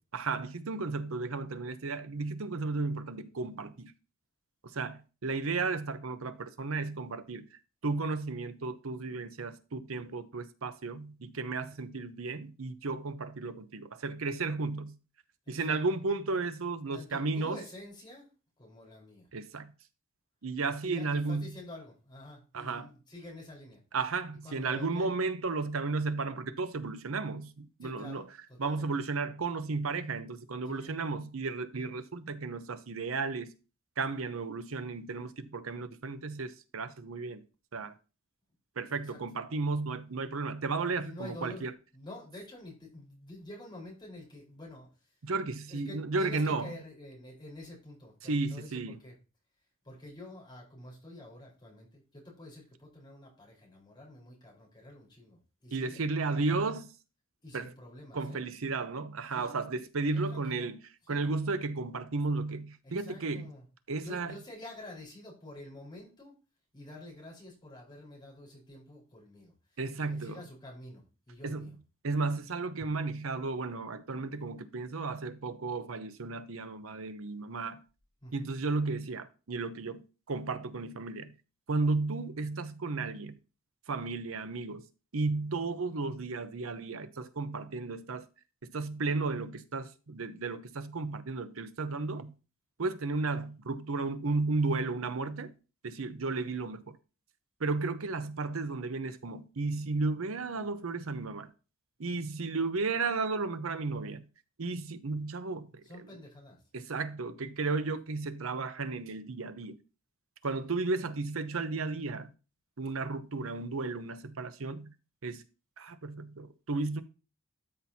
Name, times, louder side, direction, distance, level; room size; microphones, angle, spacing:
voice 1, 0.1-3.9 4.6-7.5 7.8-15.0 15.5-17.6 19.3-19.7 20.4-21.5 22.5-22.9 23.9-28.3 28.6-33.5 34.0-37.4 37.7-37.9 38.8-41.7 45.2-46.7 48.2-49.0 55.7-56.8 57.5-57.7 58.1-60.8 61.1-63.5 63.9-64.3 69.8-70.4 71.4-71.7 72.0-77.8 78.3-81.3 81.7-83.4 83.9-84.8 85.1-88.3 88.6-92.3 92.8-95.5 95.8-97.0 97.6-101.5 102.0-104.3 104.6-105.7 106.7-109.8 110.4-112.3 112.8-114.9 115.2-115.4 115.8-117.0, right 3 dB, 80° right, 0.8 m, -34 dB
voice 2, 15.4-15.8 16.9-18.3 18.6-19.3 20.6-23.8 24.4-25.1 27.8-28.9 30.7-31.0 39.1-39.2 41.0-41.7 41.9-45.1 45.7-49.1 49.8-56.8 57.4-58.4 59.3-59.6 60.1-60.7 61.1-61.3 62.8-63.6 64.0-66.3 66.7-71.7 78.2-78.5 93.3-93.5 105.8-106.6 114.2-114.3, left 1 dB, 20° left, 4.3 m, -48 dB
12.5 x 6.0 x 2.8 m
head